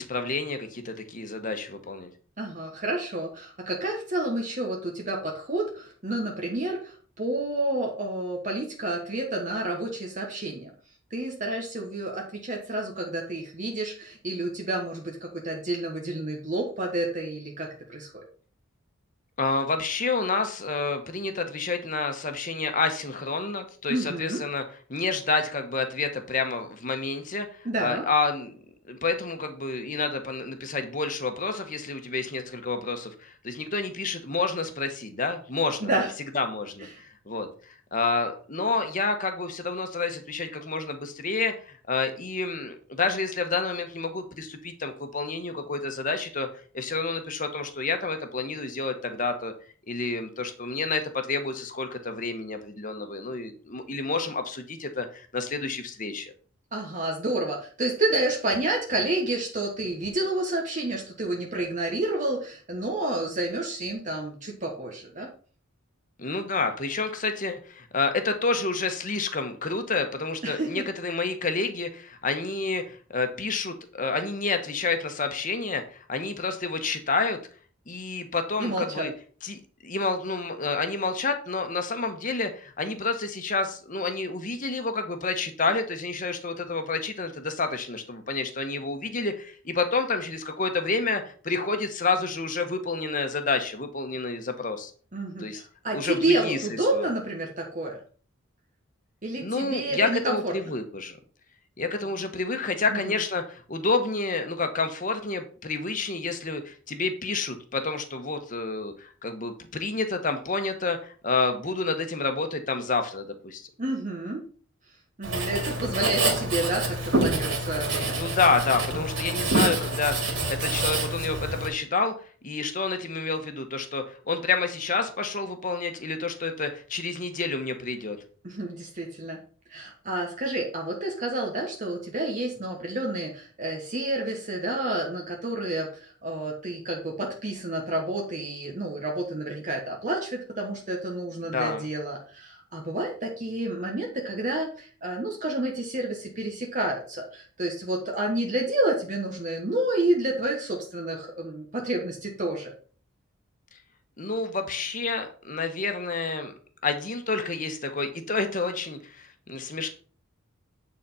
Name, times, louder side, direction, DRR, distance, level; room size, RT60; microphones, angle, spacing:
voice 1, 0.0-2.1 19.4-24.6 24.9-28.6 28.9-35.9 36.3-36.9 37.3-46.5 46.7-49.5 49.9-56.3 66.2-77.4 77.9-79.1 79.4-94.9 95.4-95.6 95.9-97.1 99.4-101.2 101.8-113.7 118.1-122.1 122.4-128.2 141.4-141.8 154.2-156.5 156.8-159.9, left 4 dB, 40° left, 7 dB, 1.2 m, -29 dB
voice 2, 2.4-10.7 11.1-18.1 23.9-24.4 27.6-28.0 35.8-36.1 36.9-37.0 56.7-65.3 70.4-70.7 78.6-79.1 95.1-98.0 99.2-100.5 102.9-103.1 113.8-114.4 115.2-118.2 128.4-129.4 129.7-152.7, right 1 dB, 40° right, 1 dB, 1.4 m, -29 dB
Writing, 115.2-121.7, right 2 dB, 60° right, 2.8 m, -27 dB
9.4 x 4.1 x 5.6 m, 0.42 s
head